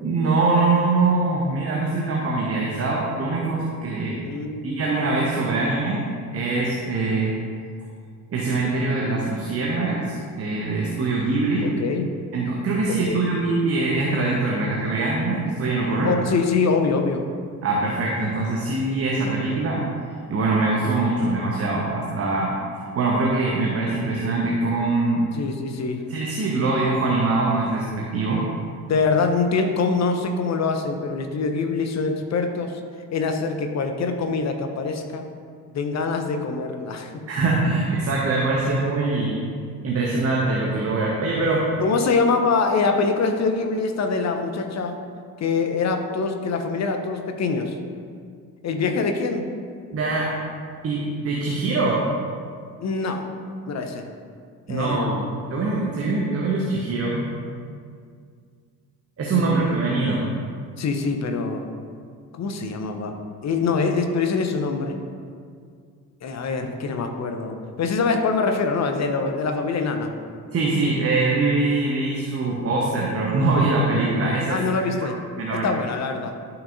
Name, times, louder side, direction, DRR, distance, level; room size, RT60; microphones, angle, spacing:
voice 1, 0.0-4.2 4.6-6.0 6.3-7.4 8.3-11.7 12.3-16.1 17.6-19.9 20.3-22.5 22.9-25.3 26.1-28.5 37.3-39.4 39.8-41.7 49.9-50.3 50.8-52.0 54.7-55.2 55.5-57.2 59.2-60.2 70.5-74.6 75.0-75.1 75.4-75.7, right 3 dB, 30° right, -3 dB, 1.2 m, -23 dB
voice 2, 4.1-4.6 11.6-12.1 13.0-13.3 16.0-17.2 25.3-26.0 28.9-32.8 33.1-35.2 35.7-37.2 41.8-45.0 45.4-47.8 48.6-49.5 52.8-53.3 53.7-54.1 54.7-55.2 59.3-59.8 60.8-61.7 62.3-63.2 63.4-65.0 66.2-70.1 74.5-75.2 75.5-76.3, left 4 dB, 35° left, 5 dB, 0.9 m, -24 dB
12.5 x 5.9 x 2.7 m, 2.1 s
figure-of-eight pair, 50°, 48 cm